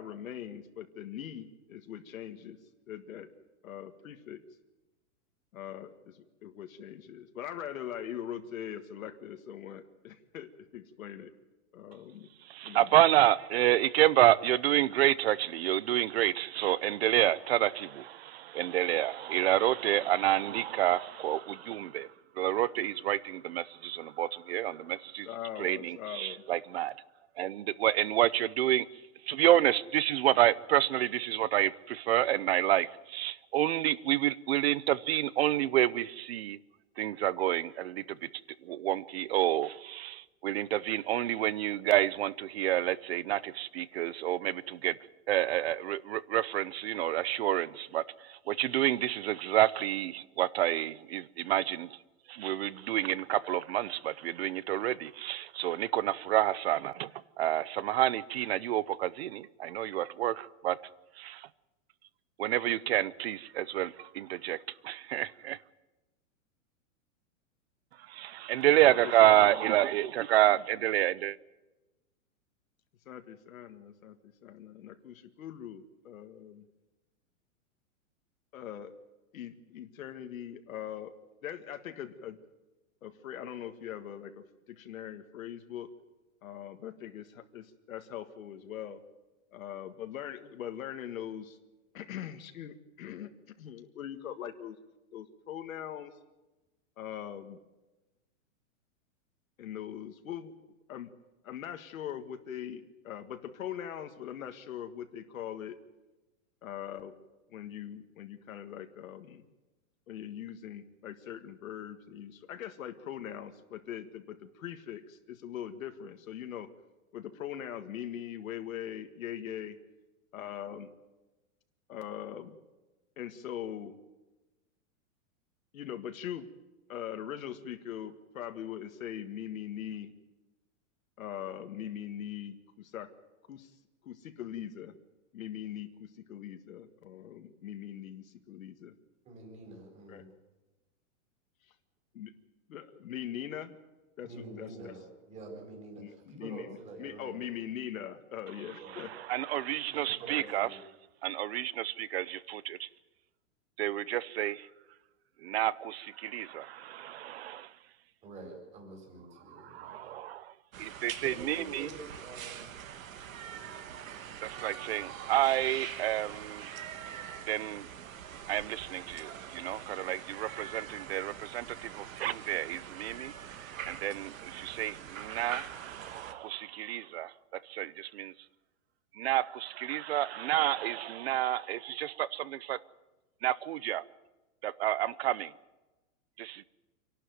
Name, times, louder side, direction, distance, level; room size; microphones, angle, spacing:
voice 1, 0.0-2.6 2.9-3.3 3.6-4.4 5.5-11.3 11.7-12.3 12.6-12.9 25.2-26.4 68.7-69.6 73.0-76.7 78.5-78.9 79.3-81.1 81.4-82.4 83.0-85.9 86.4-89.0 89.5-91.6 91.9-94.8 95.1-96.1 97.0-97.6 99.6-100.5 100.9-101.1 101.4-105.8 106.6-107.1 107.5-109.4 110.1-116.7 117.1-119.8 120.3-120.9 121.9-122.6 123.2-123.9 125.7-126.5 126.9-130.1 131.2-133.1 133.5-133.7 134.0-134.9 135.3-138.9 140.1-140.2 142.1-142.3 142.7-143.8 144.2-144.9 146.0-149.1, left 10 dB, 75° left, 1.8 m, -41 dB
voice 2, 12.4-22.1 22.4-25.3 25.6-26.9 27.4-28.9 29.3-36.6 37.0-38.3 38.6-45.0 45.3-52.0 52.3-57.1 57.4-60.8 61.2-61.5 62.4-64.6 64.8-65.6 68.1-71.4 148.9-150.7 151.2-152.9 153.8-154.7 155.4-157.7 159.6-160.5 160.8-161.9 164.4-166.7 167.5-167.9 168.5-178.3 179.1-182.8 183.4-184.0 184.6-185.5 186.4-186.6, right 14 dB, 50° right, 0.7 m, -29 dB
voice 3, 139.2-140.3 144.2-147.5 148.8-149.0 149.9-150.8 158.2-160.2 161.0-162.7 163.4-163.8, right 2 dB, 15° right, 4.5 m, -47 dB
sound 1, 160.7-176.3, right 9 dB, 70° right, 1.9 m, -43 dB
26.5 x 12.0 x 9.4 m
supercardioid pair, 165°, 41 cm